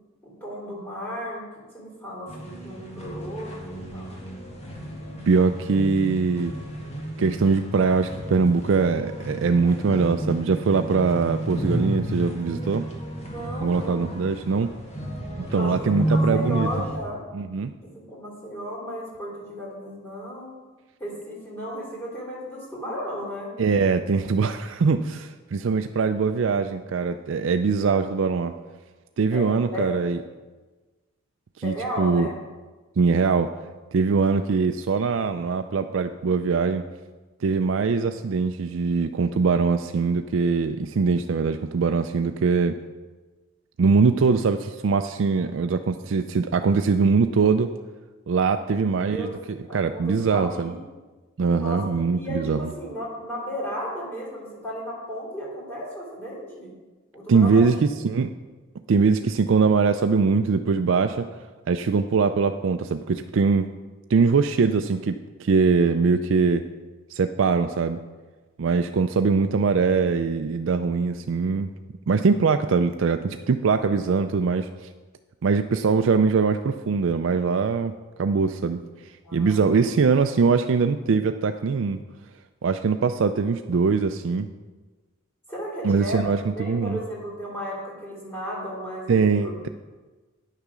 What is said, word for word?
O tom do mar, o que você me fala sobre o outro e tal? Pior que questão de praia, eu acho que Pernambuco é, é, é muito melhor, sabe? Já foi lá pra Porto de Galinhas? Você já visitou? Algum local do Nordeste? Não? Então lá tem muita praia Maceió bonita. já. Uhum. Visitei Maceió, mas Porto de Galinhas não. Recife não. Recife eu tenho medo dos tubarão, né? É, tem tubarão. Principalmente praia de Boa Viagem, cara. É, é bizarro o tubarão lá. Teve um ano, É, cara, e- é que real, né? tipo, em real, teve um ano que só na, lá pela praia de Boa Viagem teve mais acidentes de, com tubarão assim do que. Incidentes, na verdade, com tubarão assim do que no mundo todo, sabe? Se somasse assim, os acontecidos acontecido no mundo todo, lá teve mais do que. Eu Cara, tô bizarro, sabe? sabendo. Aham, Nossa, e, e muito é tipo bizarro. assim, na, na beirada mesmo, você tá ali na ponta e acontece o acidente. O Tem tubarão vezes que vai. sim, tem vezes que sim, quando a maré sobe muito, depois baixa, aí eles ficam pular pela ponta, sabe? Porque, tipo, tem, um- tem uns rochedos, assim, que, que meio que separam, sabe? Mas quando sobe muita maré e, e dá ruim, assim... Mas tem placa, tá, tá ligado? Tem, tipo, tem placa avisando e tudo mais. Mas o pessoal geralmente vai mais profundo, né? Mas lá acabou, sabe? E é bizarro. Ah, Esse ano, assim, eu acho que ainda não teve ataque nenhum. Eu acho que ano passado teve uns dois, assim. será que é Mas esse ano eu direto acho que não teve também? Por nenhum. exemplo, tem uma época que eles nadam mais Tem, dentro.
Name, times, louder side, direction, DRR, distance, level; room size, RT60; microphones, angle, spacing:
voice 1, 0.2-1.5 1.7-4.1 13.2-14.1 15.5-17.2 17.8-20.6 21.0-23.5 29.3-29.9 31.6-32.4 48.7-49.4 49.7-50.8 51.5-56.7 57.1-57.7 79.2-79.9 85.5-89.7, equal, 10° left, -6 dB, 3.4 m, -34 dB
sound 1, 2.3-17.0, right 1 dB, 30° left, 1.9 m, -32 dB
voice 2, 5.2-6.5 7.2-12.8 13.6-14.7 15.5-16.7 17.3-17.7 23.6-28.5 29.2-30.2 31.6-32.3 33.0-33.5 33.9-36.8 37.4-42.8 43.8-47.7 48.3-50.7 51.4-52.7 57.3-58.3 58.9-61.3 61.7-63.7 64.1-66.7 67.1-68.0 68.6-71.7 72.1-74.7 75.4-77.9 78.2-78.8 79.3-82.0 82.6-84.5 85.8-87.0 89.1-89.7, right 5 dB, 70° right, 8 dB, 0.4 m, -22 dB
9.9 x 6.7 x 6.2 m, 1.3 s
head